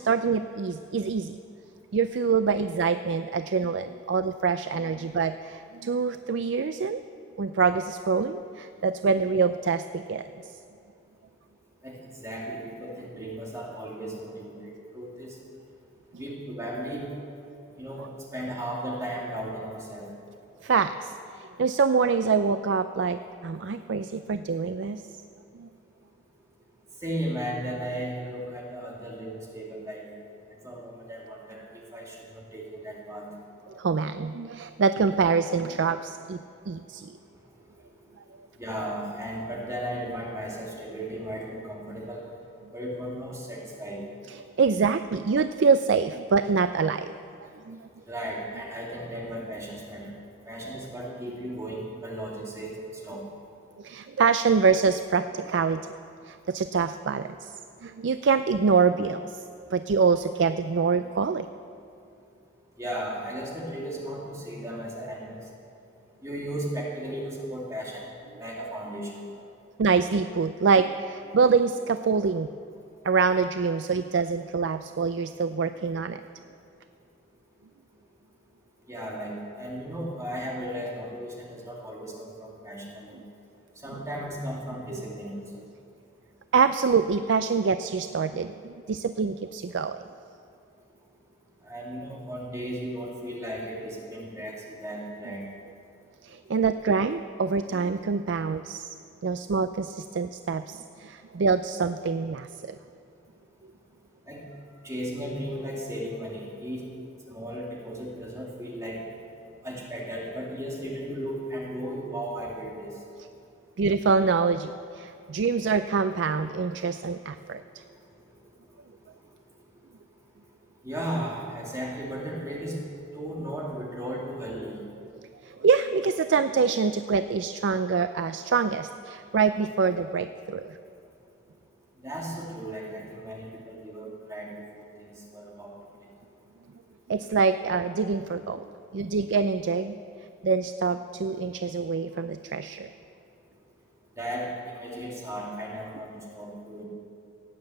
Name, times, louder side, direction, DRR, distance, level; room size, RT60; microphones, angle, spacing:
voice 1, 0.0-1.4 1.9-7.0 7.4-10.3 20.6-25.0 25.5-25.7 33.7-36.4 36.7-37.1 44.6-47.1 47.7-47.9 53.8-55.9 56.3-57.5 57.8-59.3 59.7-61.5 69.8-72.5 73.0-76.2 84.9-85.0 86.5-90.0 95.3-95.4 96.2-98.9 99.2-102.8 113.8-117.6 125.4-130.7 137.1-138.7 138.9-140.0 140.4-142.9, right 5 dB, 70° right, 11 dB, 0.4 m, -25 dB
voice 2, 11.8-15.4 16.2-17.1 17.8-20.0 27.0-30.1 30.6-31.6 31.9-33.3 38.6-42.3 42.7-44.1 48.1-50.1 50.5-52.7 53.0-53.3 62.8-65.4 66.2-68.0 68.4-69.3 78.9-83.2 83.8-85.5 91.6-95.5 104.3-104.5 104.8-106.9 107.3-109.0 109.6-112.9 120.8-122.8 123.1-124.8 132.0-135.7 144.2-146.8, equal, 15° right, -3 dB, 2.3 m, -35 dB
17.0 x 9.5 x 7.8 m, 2.5 s
head